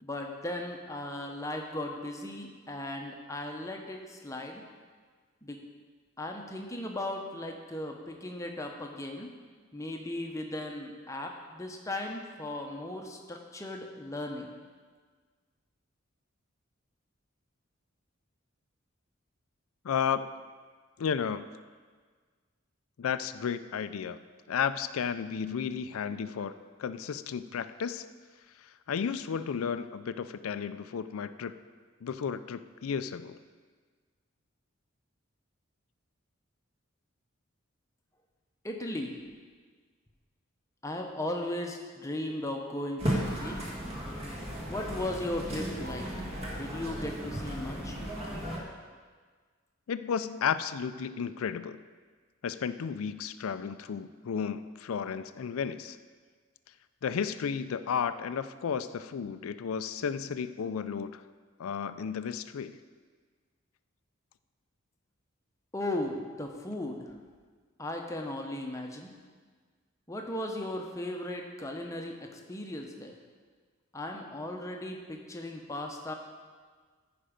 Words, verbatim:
But then uh, life got busy and I let it slide. Be- I'm thinking about like uh, picking it up again, maybe with an app this time for more structured learning. Uh, you know, that's a great idea. Apps can be really handy for consistent practice. I used one to learn a bit of Italian before my trip, before a trip years ago. Italy. I have always dreamed of going to Italy. What was your trip like? Did you get to see much? It was absolutely incredible. I spent two weeks traveling through Rome, Florence, and Venice. The history, the art, and of course the food, it was sensory overload uh, in the best way. Oh, the food. I can only imagine. What was your favorite culinary experience there? I'm already picturing pasta.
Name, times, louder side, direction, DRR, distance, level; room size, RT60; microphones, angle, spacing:
voice 1, 0.0-4.6 5.4-5.6 6.2-9.3 9.7-14.5 38.6-39.2 40.8-43.6 44.6-48.0 65.7-67.1 67.8-69.1 70.1-73.1 73.9-76.1, left 1 dB, 15° left, 2 dB, 0.8 m, -37 dB
voice 2, 19.8-20.3 21.0-21.4 23.0-24.2 24.5-28.0 28.9-31.5 32.0-33.3 49.9-51.8 52.4-56.0 57.0-61.2 61.6-62.8, left 7 dB, 85° left, 12 dB, 0.4 m, -33 dB
sound 1, 43.0-48.6, equal, 30° right, 1.6 m, -35 dB
14.5 x 5.1 x 5.1 m, 1.5 s
head